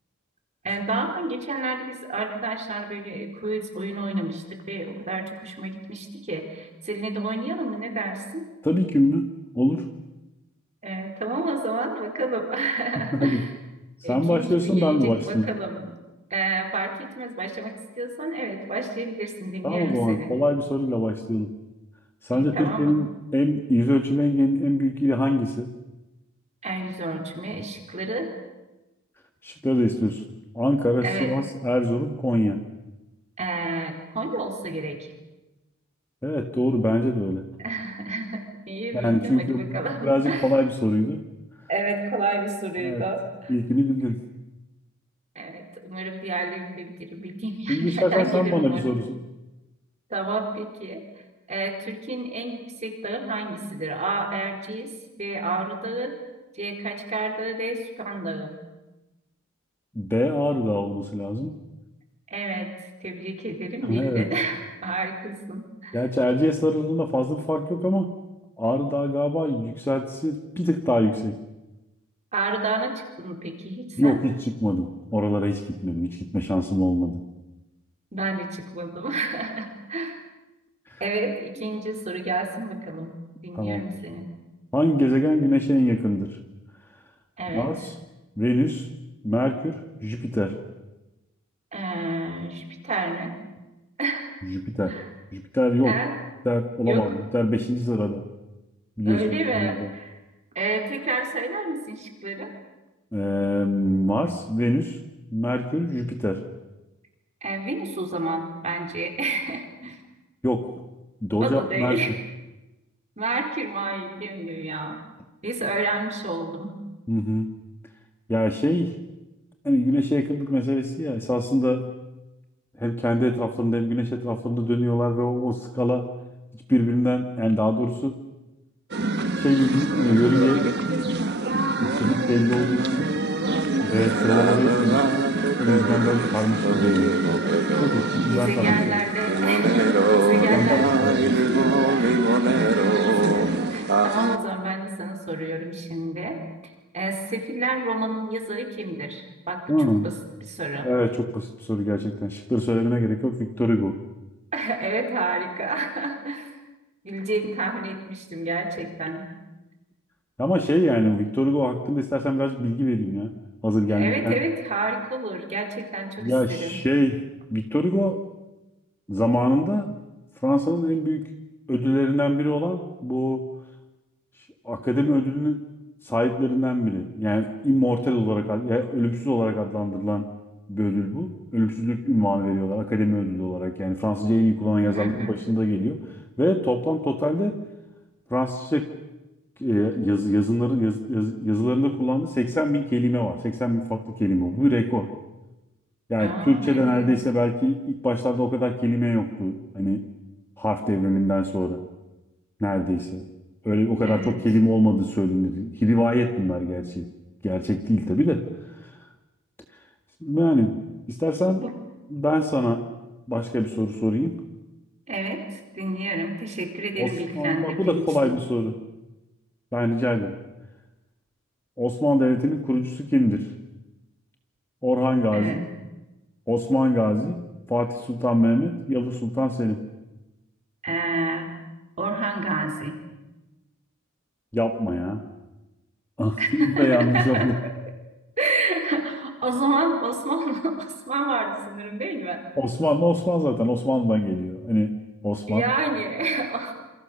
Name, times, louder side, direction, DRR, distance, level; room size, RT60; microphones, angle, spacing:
voice 1, 0.6-8.5 10.8-13.5 14.0-15.9 16.3-20.3 22.3-22.9 26.6-28.3 31.0-31.4 33.4-35.0 37.6-40.5 41.7-43.5 45.3-49.0 50.1-51.0 51.5-56.2 56.6-58.6 62.3-62.7 63.0-66.0 72.3-74.2 78.1-80.2 81.0-83.1 83.4-84.3 87.4-87.7 91.7-93.4 94.0-94.3 94.9-95.1 95.8-96.2 96.8-97.1 99.0-100.1 100.5-102.5 107.4-110.0 111.4-112.1 113.2-115.0 115.4-116.7 137.7-141.0 141.3-141.6 141.9-142.3 142.6-146.4 146.9-149.7 150.0-150.1 150.5-150.9 154.5-156.5 157.0-159.3 163.9-166.8 184.8-185.3 196.2-197.1 204.0-204.3 211.6-211.7 215.1-218.3 225.3-225.6 230.8-231.5 232.0-233.0 236.4-237.7 238.4-242.4 245.5-246.7, right 2 dB, 35° right, 3 dB, 4.5 m, -29 dB
voice 2, 8.6-9.3 9.5-9.8 13.1-13.4 14.1-15.5 19.6-21.5 22.2-25.7 29.4-30.2 30.5-32.6 36.2-37.4 38.9-41.2 42.8-43.0 43.5-44.2 47.7-49.2 59.9-61.5 63.9-64.2 65.9-68.1 68.6-71.3 74.0-77.2 83.5-83.8 84.7-86.4 87.5-87.9 88.4-88.9 89.2-90.6 94.4-94.9 95.3-96.0 96.4-98.2 99.0-99.2 99.5-99.9 103.1-105.0 105.3-106.4 110.4-110.7 111.2-112.0 117.1-117.5 118.3-118.9 119.6-121.9 122.8-126.1 126.7-128.2 129.4-130.7 131.0-131.1 131.8-133.1 133.8-135.3 135.6-137.1 137.8-138.8 140.5-141.3 149.7-150.1 150.8-154.0 160.4-163.3 163.6-164.4 166.2-167.2 167.5-168.2 169.1-169.9 170.4-171.3 171.7-173.4 174.6-175.6 176.0-180.3 180.7-186.0 186.4-187.5 188.3-188.9 189.6-195.1 196.1-200.0 200.6-201.8 202.6-203.3 203.6-207.1 207.4-208.4 210.2-210.8 211.1-211.6 212.1-212.8 213.3-214.3 217.0-218.7 219.7-220.3 221.8-223.5 224.8-225.7 226.5-227.4 227.7-229.8 234.5-235.2 236.2-237.6 242.6-244.9 245.2-245.7, equal, 10° left, 4 dB, 1.6 m, -23 dB
sound 1, 128.9-144.4, right 3 dB, 50° right, 1.3 m, -22 dB
28.0 x 28.0 x 6.9 m, 1.0 s
head